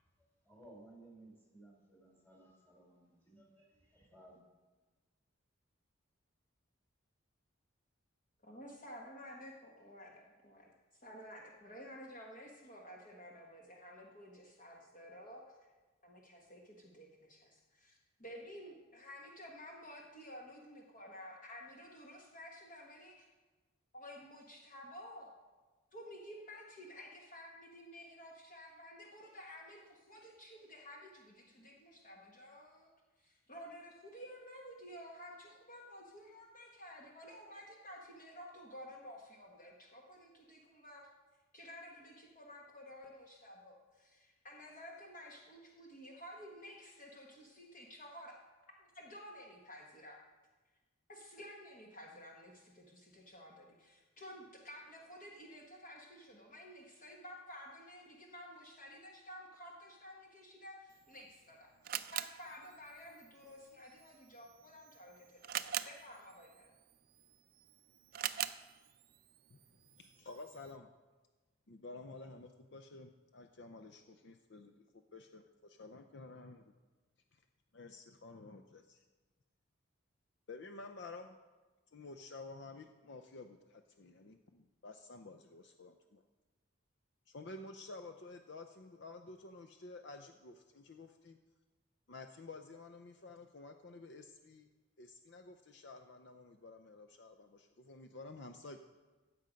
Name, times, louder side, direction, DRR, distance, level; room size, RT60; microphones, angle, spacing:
voice 1, 0.4-4.4, right 1 dB, 10° left, -1 dB, 3.3 m, -59 dB
voice 2, 8.4-15.6 16.0-23.3 23.9-25.3 25.9-32.9 33.2-41.1 41.5-48.3 48.8-50.2 51.1-66.7, equal, 40° left, -1 dB, 1.3 m, -52 dB
Camera, 60.9-70.8, right 11 dB, 45° right, 0.4 m, -45 dB
voice 3, 69.9-70.9 71.7-76.6 77.3-77.4 77.7-79.0 80.5-81.4 81.9-86.2 87.3-91.4 92.1-94.7 95.0-98.8, left 3 dB, 55° left, 7 dB, 0.5 m, -51 dB
15.0 x 7.7 x 5.2 m, 1.3 s
head